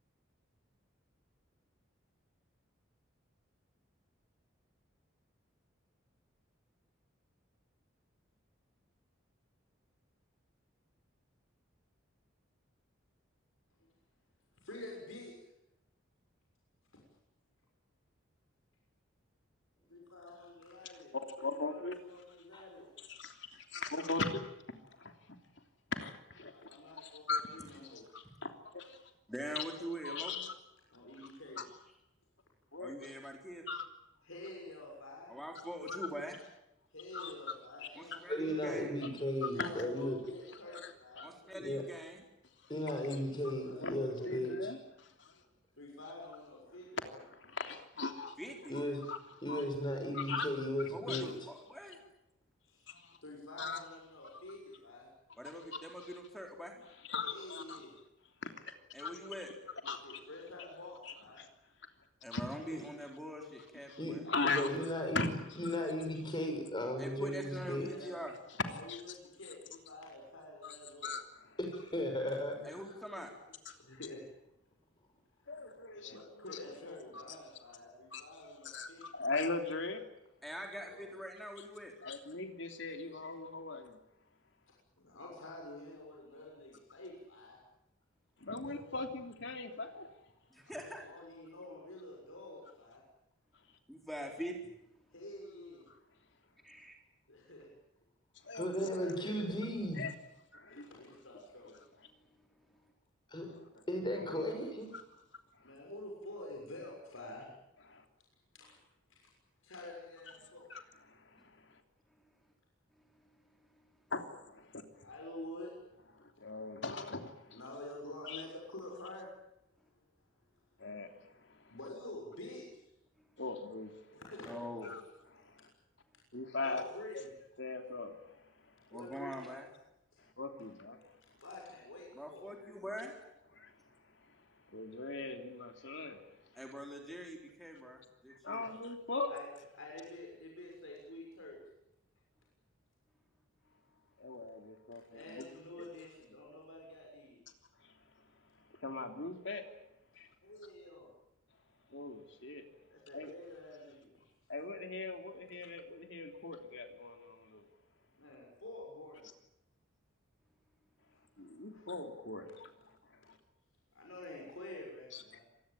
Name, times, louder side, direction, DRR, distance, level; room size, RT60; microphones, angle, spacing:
voice 1, 14.6-15.5 16.9-17.0 19.9-22.9 26.5-28.1 30.9-31.6 34.2-35.3 36.9-38.8 39.5-41.3 42.8-43.1 43.4-44.3 45.3-45.4 45.8-46.9 49.6-50.2 52.6-52.9 53.2-55.1 57.2-58.0 60.0-61.4 67.7-68.2 68.6-71.1 72.6-72.7 73.1-73.2 73.8-74.2 76.0-79.3 80.7-81.1 85.0-87.6 90.6-93.0 95.1-95.9 97.3-97.7 99.0-99.6 100.7-101.8 105.6-107.5 108.5-108.7 109.1-109.2 109.6-110.7 115.0-115.7 117.5-119.3 121.7-122.9 124.1-124.6 126.1-126.2 126.6-127.2 128.9-129.6 130.1-130.2 131.4-132.7 138.5-138.7 139.3-139.5 139.8-141.6 144.9-147.4 150.4-151.1 152.9-154.3 158.2-159.3 161.1-161.2 161.7-161.8 163.9-165.4, left 2 dB, 80° left, 0 dB, 6.6 m, -49 dB
voice 2, 21.4-21.9 23.1-24.4 25.0-25.6 25.9-28.8 29.5-29.6 30.0-30.5 31.2-31.3 31.6-31.7 32.7-33.2 33.7-33.9 35.8-36.0 37.1-37.9 39.4-39.7 40.8-41.3 42.6-42.7 43.1-43.2 43.8-43.9 44.2-45.4 47.2-48.4 49.1-49.2 49.5-49.6 50.1-50.5 51.1-51.3 52.9-53.2 53.6-53.8 55.6-56.2 57.0-57.8 58.4-59.2 59.8-60.2 61.0-61.5 62.3-62.5 63.9-65.7 68.6-69.2 69.4-69.5 70.6-70.8 71.0-71.6 73.6-73.8 75.5-76.2 76.5-76.6 77.1-77.2 78.1-78.2 78.6-80.0 82.0-84.0 88.4-90.1 95.9-96.0 98.4-99.1 100.0-100.1 100.5-100.9 103.5-103.6 104.2-104.4 105.5-105.7 107.9-108.0 110.7-110.8 111.1-111.8 114.1-115.1 116.1-117.6 118.2-118.4 120.8-121.7 123.4-124.2 124.8-125.0 125.3-125.7 126.3-126.8 127.1-127.2 127.6-128.9 130.2-131.4 133.5-136.6 138.3-139.4 144.2-145.5 147.8-148.3 148.6-149.7 150.1-150.3 151.9-152.7 153.1-153.3 154.5-157.7 161.4-163.4 165.1-165.4, left 3 dB, 60° left, 6 dB, 3.2 m, -41 dB
voice 3, 29.3-30.4 32.8-33.7 35.3-36.4 38.0-38.9 41.2-42.2 48.4-48.8 50.9-52.0 55.4-56.8 58.9-59.5 62.2-64.3 67.0-68.3 72.6-73.3 80.4-81.9 90.5-91.1 93.9-94.6 96.6-97.0 124.5-124.9 128.9-129.7 132.2-133.1 136.6-138.7, equal, ahead, 1 dB, 4.0 m, -44 dB
voice 4, 38.3-40.2 41.5-41.8 42.7-44.7 48.7-49.0 49.4-51.3 64.0-64.2 64.4-65.3 65.6-67.9 71.6-72.8 98.5-100.0 103.3-103.5 103.9-104.9, equal, 20° left, 5 dB, 6.2 m, -36 dB
26.0 x 20.0 x 9.0 m, 0.83 s
head